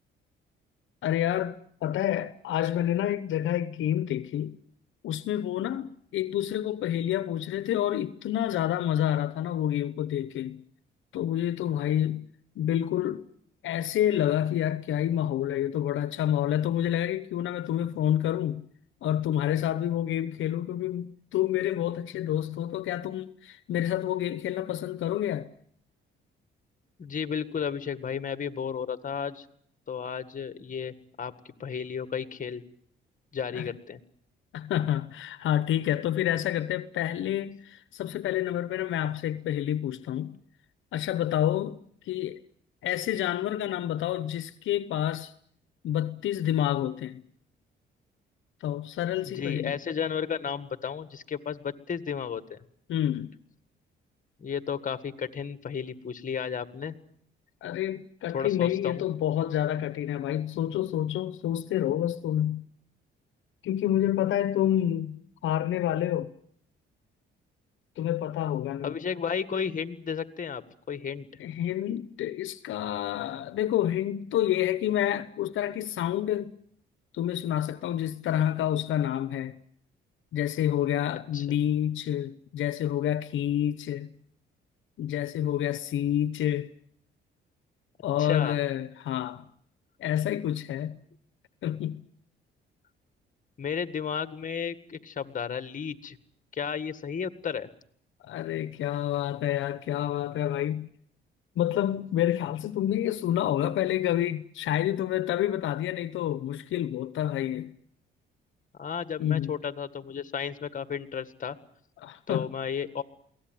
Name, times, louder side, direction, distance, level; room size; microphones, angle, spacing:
voice 1, 1.0-4.6 5.0-10.6 11.1-12.3 12.6-13.2 13.6-18.7 19.0-25.5 33.5-33.7 34.5-40.3 40.9-41.8 42.0-42.4 42.8-45.3 45.8-47.2 48.6-49.8 52.9-53.3 57.6-62.6 63.6-66.3 68.0-68.9 71.4-76.5 77.1-79.5 80.3-84.1 85.0-86.7 88.0-89.4 90.0-91.0 91.6-92.0 98.2-100.9 101.6-107.7 109.2-109.5 112.0-112.5, left 11 dB, 75° left, 1.0 m, -28 dB
voice 2, 27.0-29.5 29.9-32.6 33.3-34.0 49.2-52.6 54.4-57.0 58.3-59.0 68.8-70.6 70.9-71.3 81.3-81.5 88.2-88.6 93.6-96.2 96.5-97.7 108.8-111.6 112.3-113.0, left 7 dB, 40° left, 1.9 m, -33 dB
23.0 x 17.5 x 9.4 m
cardioid pair, 90°, 20 cm